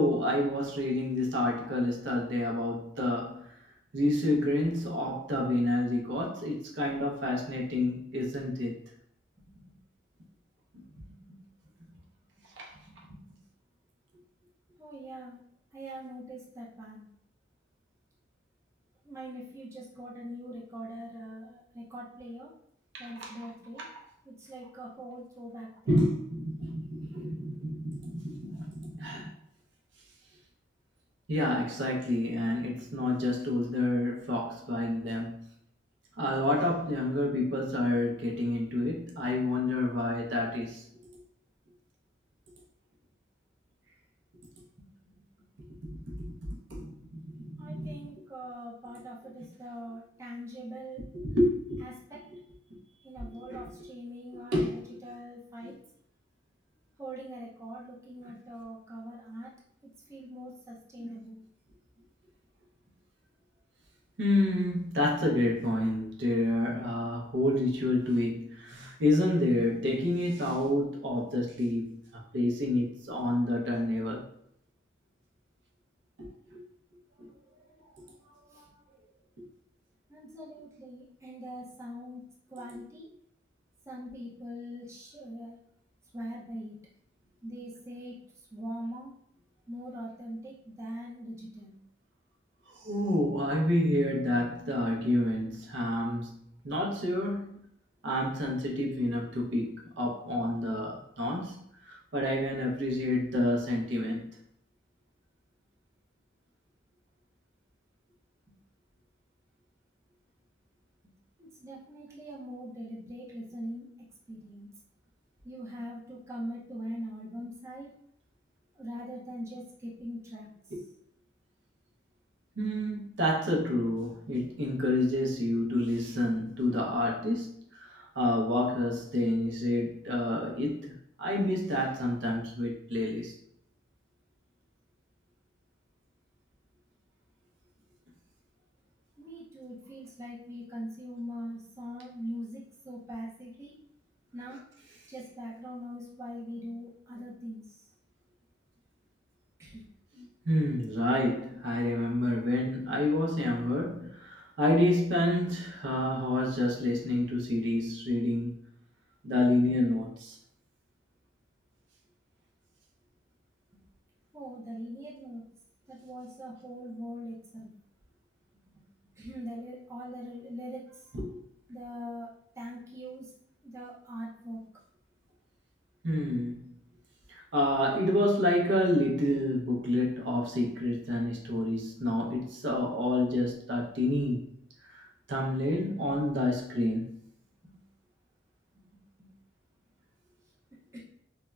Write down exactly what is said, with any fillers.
So I was reading this article yesterday about the resurgence of the vinyl records. It's kind of fascinating, isn't it? Oh, yeah, I have noticed that one. My nephew just got a new recorder, uh, record player for his birthday. It's like a whole throwback thing. Yeah, exactly. And it's not just older folks buying them. A lot of younger people are getting into it. I wonder why that is. I think uh, part of it is the tangible aspect in a world of streaming or digital files. Holding a record, looking at the cover art, it feels more sustainable. Hmm, that's a great point. There a whole ritual to it, isn't there? Taking it out of the sleeve, uh, placing it on the turntable. Absolutely, and the sound quality. Some people sh- uh, swear by it. They say it's warmer, more authentic than digital. Oh, I will hear that the arguments. I'm not sure I'm sensitive enough to pick up on the nonce, but I can appreciate the sentiment. It's definitely a more deliberate listening experience. You have to commit to an album side rather than just skipping tracks. Hmm, that's a true. It encourages you to listen to the artist, uh, work as they initiate uh, it. I miss that sometimes with playlists. Me too, it feels like we consume uh, song music so passively now, just background noise while we do other things. Hmm, right. I remember when I was younger, I did spend uh, hours just listening to C Ds, reading the linear notes. Oh, the linear notes, that was a whole world itself. the, ly- all the ry- lyrics, the thank yous, the artwork. Hmm. Uh, it was like a little booklet of secrets and stories. Now it's uh, all just a teeny thumbnail on the screen.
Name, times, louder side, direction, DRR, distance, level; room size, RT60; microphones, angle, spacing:
voice 1, 0.0-3.5 3.9-8.7 12.6-12.7 22.9-23.4 23.8-23.9 25.9-29.3 31.3-35.4 36.2-40.8 46.1-46.2 46.7-48.1 51.1-51.8 53.3-53.6 54.5-54.8 55.6-55.7 61.0-61.1 64.2-74.2 76.2-76.6 79.4-79.5 82.7-82.8 92.7-96.3 96.6-97.6 98.0-101.6 101.9-104.3 120.7-120.8 122.6-133.3 150.2-158.5 159.2-160.4 171.1-171.4 176.0-176.7 177.3-184.5 184.9-187.2, left 1 dB, 65° right, -1 dB, 0.6 m, -29 dB
voice 2, 12.9-13.2 14.8-15.4 15.7-17.0 19.0-22.5 23.0-23.8 24.2-26.0 47.6-51.0 51.8-52.2 53.0-55.8 57.0-59.5 60.1-61.4 78.5-78.6 80.1-82.2 82.5-83.0 83.9-85.6 86.1-86.7 87.4-88.2 88.5-89.1 89.7-91.7 111.4-113.9 114.3-114.7 115.4-117.9 118.8-120.5 139.2-143.7 144.3-144.6 145.1-147.6 149.6-149.8 164.3-165.4 165.9-167.7 169.2-170.8 171.7-173.3 173.6-174.6 187.6-187.8 189.2-189.3 190.9-191.0, equal, 15° right, -6 dB, 0.5 m, -42 dB
3.4 x 2.0 x 2.2 m, 0.70 s
head